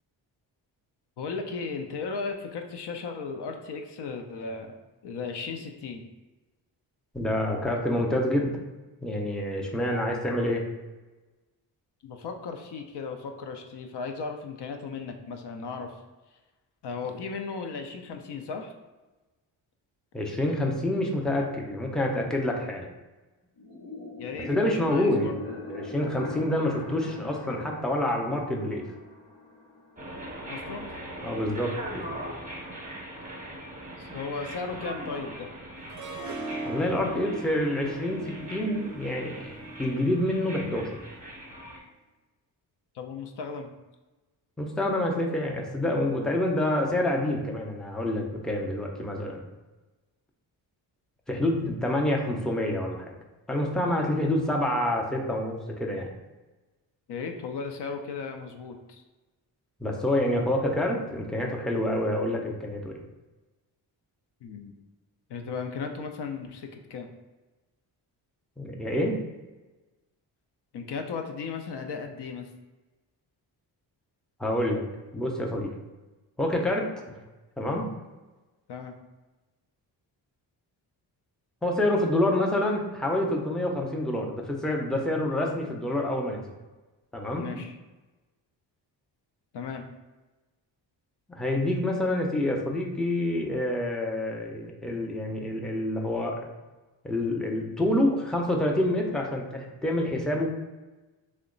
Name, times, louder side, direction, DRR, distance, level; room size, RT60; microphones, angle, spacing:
voice 1, 1.2-4.7 5.0-6.0 12.0-15.9 16.8-18.7 24.2-25.4 30.5-30.9 34.0-35.5 42.9-43.7 57.1-59.0 64.4-64.7 65.3-67.1 70.7-72.5 78.7-78.9 87.4-87.7 89.5-89.8, left 5 dB, 60° left, 5 dB, 0.6 m, -36 dB
voice 2, 7.1-8.6 9.0-10.6 20.1-22.9 24.4-25.4 25.7-28.8 31.2-32.2 36.7-41.0 44.6-49.5 51.3-53.1 53.5-56.1 59.8-63.0 68.6-69.2 74.4-74.8 75.1-75.7 76.4-77.2 77.6-77.9 81.6-86.4 87.1-87.5 91.4-96.5 97.0-100.5, left 1 dB, ahead, 0 dB, 0.5 m, -27 dB
sound 1, 23.6-30.1, left 3 dB, 80° left, 1.0 m, -41 dB
sound 2, 30.0-41.8, right 1 dB, 15° right, 0.9 m, -41 dB
Harp, 35.9-41.0, right 2 dB, 40° right, 0.5 m, -39 dB
2.8 x 2.2 x 3.8 m, 1.2 s
cardioid pair, 60°, 46 cm